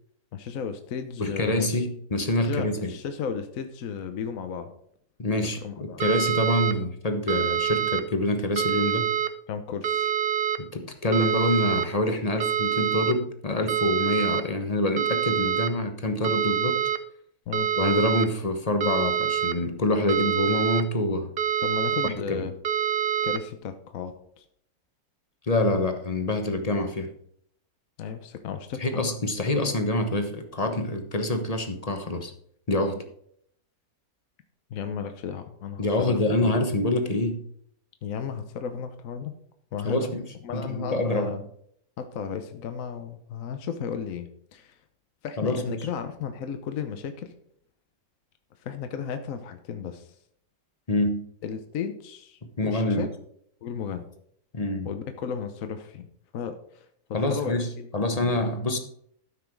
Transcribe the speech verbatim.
الشاشة والستيج آه، والكراسي نسينا الشاشة الكراسي. الشاشة والستيج آه، بيجوا مع بعض، بيتفقوا ماشي، مع بعض. الكراسي طبعا محتاج شركة تجيب لنا كراسي اليوم ده. كام كرسي؟ انت بتتكلم بقى قلنا حوالي احنا ألف ومتين طالب، ألف ومية، يعني هنبقى نتأكد من الجامعة كام طالب بالظبط، مم. وهنضربهم في, في أربعة عشان كل واحد يجيب هو مامته طب ما ناخد واحد كمان. آه، كراسي بتاعت قاعات. لا لا لا، هنبهدل الجامعة فيها. أيوة بس الجامعة مش مستحيل تفتح. أصلا، مستحيل أصلا الجامعة توافق القاعات، الكراسي ما بتطلعش من القاعة خلاص، دي عقدة. يا عم مالكش دعوة، أنا دي هتصرف. عقدة، أنا عارف، بقول لك إيه. يا عم هتصرف أنا في الحوار ده. خلاص وه- ماشي، ما أنا انت أدرى. هبقى حتى رئيس الجامعة وهنشوف هيقول لي إيه. فإحنا خلاص إن كده ماشي. عرفنا نحل كل المشاكل. فإحنا كده هندفع في حاجتين بس: مم. الستيج مغني والشاشات نفسه. والمغني. مم. والباقي كله هنتصرف فيه ف... فالحوار خلاص واقف ماشي، فيه. خلاص أنا بص،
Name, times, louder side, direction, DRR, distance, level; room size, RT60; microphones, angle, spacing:
voice 1, 0.3-1.8 2.4-4.7 5.6-6.0 9.5-10.1 17.5-17.7 21.6-22.5 23.2-24.4 28.0-29.1 34.7-36.5 38.0-39.3 39.7-40.0 40.4-41.5 42.0-44.8 45.2-47.3 48.6-50.1 51.4-53.1 53.6-54.1 54.8-56.1 56.3-57.6 58.1-58.4, left 7 dB, 65° left, 8 dB, 1.2 m, -34 dB
voice 2, 1.2-2.9 5.2-9.1 10.6-16.8 17.8-21.3 22.0-22.4 25.5-27.1 28.8-32.3 32.7-33.0 35.8-37.4 39.8-40.2 40.5-41.4 45.4-45.9 50.9-51.2 52.6-53.1 54.5-54.9 57.1-58.8, left 1 dB, 30° left, 6 dB, 1.1 m, -26 dB
sound 1, 6.0-6.7 7.3-8.0 8.6-9.3 9.8-10.6 11.1-11.8 12.4-13.1 13.7-14.4 15.0-15.7 16.2-17.0 17.5-18.3 18.8-19.5 20.1-20.8 21.4-22.1 22.6-23.4, right 8 dB, 50° right, 0.8 m, -26 dB
13.0 x 5.9 x 4.6 m, 0.67 s
omnidirectional pair, 1.6 m